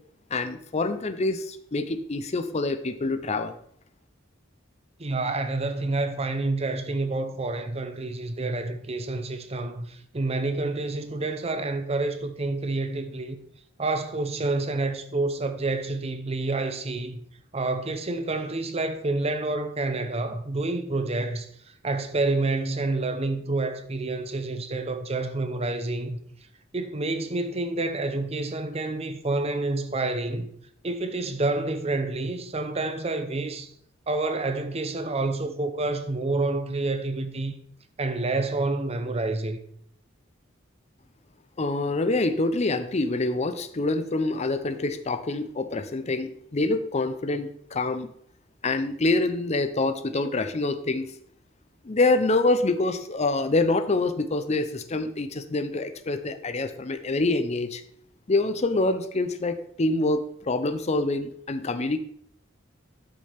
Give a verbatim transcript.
and foreign countries make it easier for their people to travel. Yeah, another thing I find interesting about foreign countries is their education system. In many countries, students are encouraged to think creatively, ask questions, and explore subjects deeply. I see uh, kids in countries like Finland or Canada doing projects, experiments, and learning through experiences instead of just memorizing. It makes me think that education can be fun and inspiring if it is done differently. Sometimes I wish our education also focused more on creativity and less on memorizing. Uh, Ravi, I totally agree. When I watch students from other countries talking or presenting, they look confident, calm, and clear in their thoughts without rushing out things. They are nervous because uh, they are not nervous because their system teaches them to express their ideas from a very young age. They also learn skills like teamwork, problem solving, and communi-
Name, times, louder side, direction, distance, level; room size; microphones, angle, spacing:
voice 1, 0.3-3.5 41.6-48.1 48.6-51.1 51.8-57.8 58.3-62.0, left 2 dB, 35° left, 0.6 m, -26 dB
voice 2, 5.0-13.4 13.8-17.2 17.5-26.2 26.7-30.5 30.8-33.7 34.1-37.5 38.0-39.6, right 2 dB, 30° right, 0.7 m, -28 dB
12.0 x 6.5 x 3.4 m
head